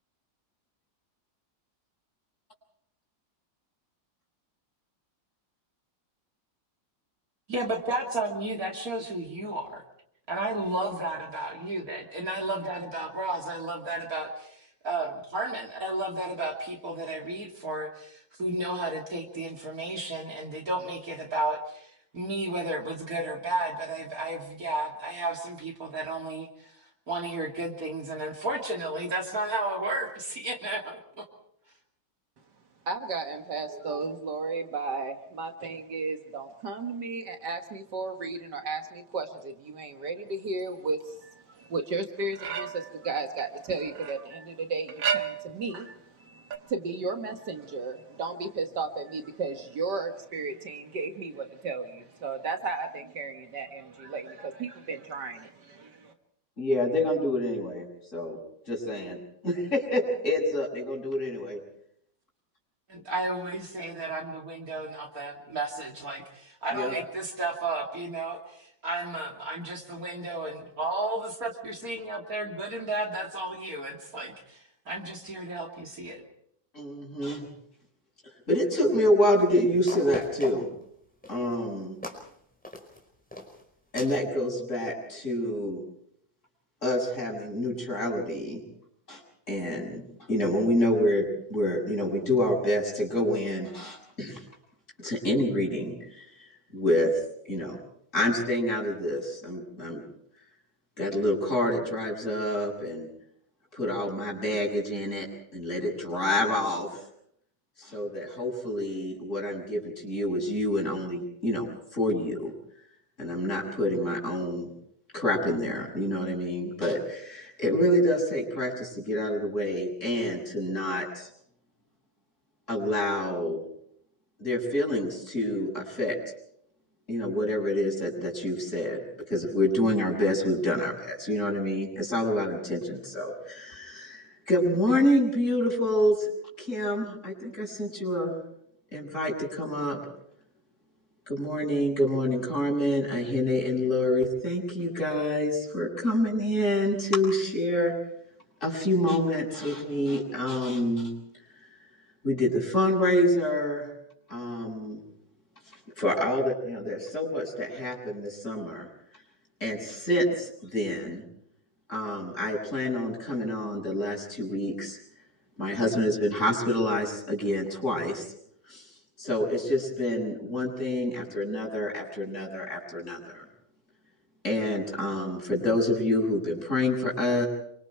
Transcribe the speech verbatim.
Yeah, but that's on you. That shows who you are. And I love that about you. That, and I love that about Roz. I love that about um, Harmon. I love that about people that I read for who know how to take the information and they don't make it about me, whether it was good or bad. But I've, I've, yeah, I have some people that only want to hear good things. And unfortunately, that's not how it works, you know? I've gotten past those, Lori, by my thing is don't come to me and ask me for a reading or ask me questions if you ain't ready to hear what's, what your spirits and ancestors guys got to tell you, because at the end of the day, you came to me to be your messenger. Don't be pissed off at me because your spirit team gave me what to tell you. So that's how I've been carrying that energy lately, because people have been trying it. Yeah, they're gonna do it anyway. So just saying, heads up, they're gonna do it anyway. And I always say that I'm the window, not the message. Like I don't yeah. make this stuff up, you know. I'm uh, I'm just the window, and all the stuff you're seeing out there, good and bad, that's all you. It's like I'm just here to help you see it. Mm-hmm. But it took me a while to get used to that too. Um, and that goes back to us having neutrality, and you know, when we know we're we're you know we do our best to go in to any reading with, you know, I'm staying out of this. I'm, I'm got a little car that drives up and put all my baggage in it and let it drive off, so that hopefully what I'm giving to you is you and only, you know, for you, and I'm not putting my own crap in there, you know what I mean? But it really does take practice to get out of the way and to not allow their feelings to affect, you know, whatever it is that, that you've said. Because if we're doing our best, we've done our best, you know what I mean? It's all about intention. So good morning, beautifuls. Kim, I think I sent you a invite to come up. Good morning, good morning, Carmen, Ahene, and Lori. Thank you guys for coming in to share a few moments with me. Um, we did the fundraiser um, for all the, you know, there's so much that happened this summer. And since then, um, I plan on coming on the last two weeks. My husband has been hospitalized again twice. So it's just been one thing after another, after another, after another. And um, for those of you who've been praying for us,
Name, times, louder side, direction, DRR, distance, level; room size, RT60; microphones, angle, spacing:
voice 1, 7.5-9.8 10.3-26.7 27.1-31.2 62.9-76.2, right 2 dB, 50° right, 2 dB, 3.2 m, -33 dB
voice 2, 32.9-56.1, right 4 dB, 65° right, 5 dB, 2.1 m, -34 dB
sound 1, 42.2-43.0 43.4-44.2 44.9-45.7 46.5-46.6, right 7 dB, 90° right, 1.9 m, -32 dB
voice 3, 56.6-57.8 58.1-58.4 58.7-59.2 59.4-61.6 66.7-66.9 76.7-77.5 78.5-80.7 81.3-82.0 83.9-85.8 86.8-88.6 89.1-89.2 89.5-90.0 90.3-94.4 95.0-96.3 96.7-97.1 97.5-97.8 98.1-100.0 101.0-103.1 103.7-105.3 105.5-107.0 107.8-112.5 113.2-114.7 115.1-121.3 122.7-123.6 124.4-126.2 127.1-129.0 129.3-136.3 136.6-138.4 138.9-140.0 141.3-147.9 148.6-151.1 152.2-153.9 154.3-155.0 156.0-158.9 159.6-161.2 161.9-165.0 165.6-168.3 168.7-168.9 169.2-173.4 174.4-177.5, left 1 dB, 40° left, 0 dB, 7.3 m, -27 dB
sound 2, 79.3-79.4 79.9-80.8 81.2-81.5 82.0-82.3 82.6-83.0 83.3-83.6 84.0-84.2, left 1 dB, 5° left, 4.9 m, -38 dB
27.5 x 25.0 x 4.5 m, 0.70 s
omnidirectional pair, 2.0 m